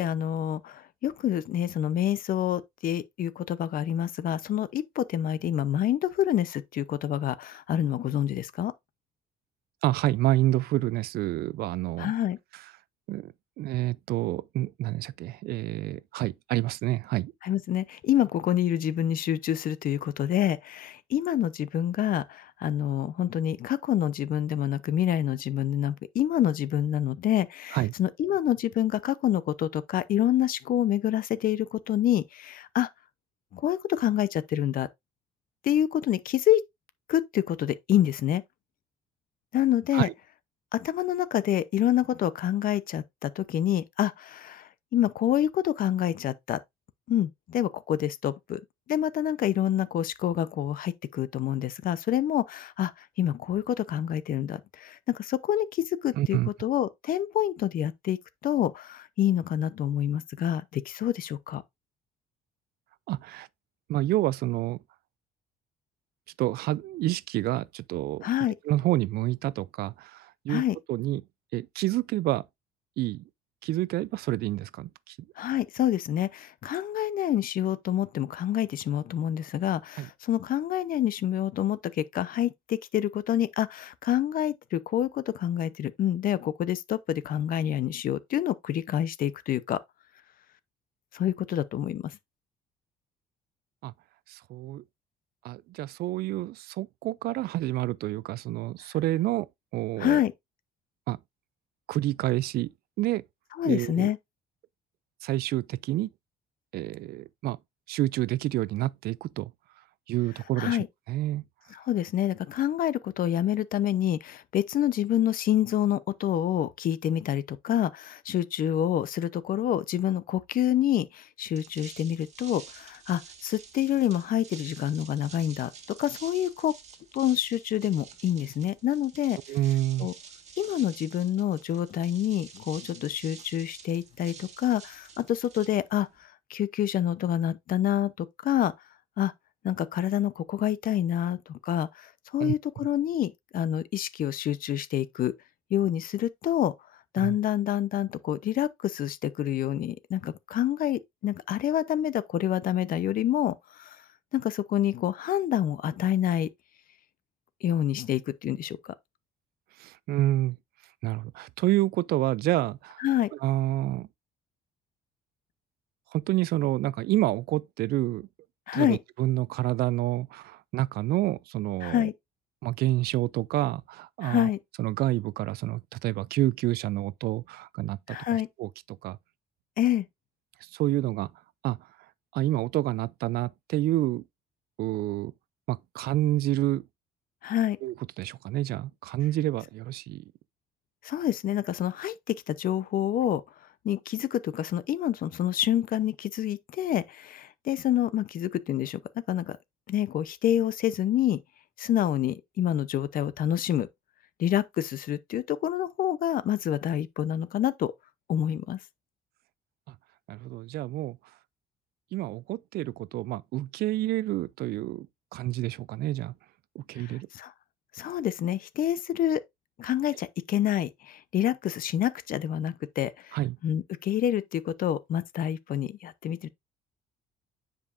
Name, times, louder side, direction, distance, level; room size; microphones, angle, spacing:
voice 1, 0.0-8.7 12.0-12.4 17.4-32.9 33.5-34.9 35.6-36.6 37.1-38.4 39.5-40.1 40.7-46.6 47.1-48.6 48.9-61.6 68.2-68.5 70.5-70.8 75.4-89.8 91.1-92.2 100.0-100.3 103.6-104.2 110.6-110.9 111.7-125.7 126.0-126.7 127.1-129.4 130.0-130.1 130.6-138.7 139.2-139.3 139.6-145.3 145.7-146.7 147.1-154.0 154.3-156.5 157.6-158.9 163.0-163.3 168.7-169.0 171.8-172.1 174.2-174.6 178.1-178.5 179.8-180.1 187.4-187.8 191.0-193.4 193.8-199.0 199.3-199.6 199.9-201.4 201.8-203.9 204.4-207.9 208.3-208.8 217.0-217.5 217.9-219.4 219.8-223.4 223.6-226.5, left 11 dB, 55° left, 0.8 m, -27 dB
voice 2, 9.8-12.1 13.1-17.3 27.7-27.9 39.9-40.1 56.2-56.5 63.1-63.5 63.9-64.8 66.4-68.3 68.7-70.6 70.9-71.2 71.5-72.4 73.0-73.2 73.6-75.2 80.0-80.1 93.8-93.9 94.3-94.8 95.4-99.5 99.7-100.2 101.1-101.2 101.9-102.7 103.0-103.2 103.6-104.1 105.2-106.1 106.7-107.6 107.9-109.5 110.1-110.8 111.1-111.4 129.5-130.1 142.4-142.5 147.2-147.4 159.8-160.6 161.0-163.0 163.4-164.1 166.1-168.3 168.7-172.1 172.6-174.5 174.8-178.2 178.6-178.7 179.0-179.2 180.6-181.3 181.6-181.8 182.3-184.2 184.8-185.3 185.7-186.8 187.8-190.2 209.9-210.0 210.3-211.2 212.1-215.1 215.3-216.3 216.8-217.3 223.3-223.6, right 15 dB, 65° right, 0.4 m, -28 dB
sound 1, 121.4-136.2, right 6 dB, 40° right, 1.7 m, -49 dB
9.6 x 5.2 x 2.6 m
cardioid pair, 110°, 17 cm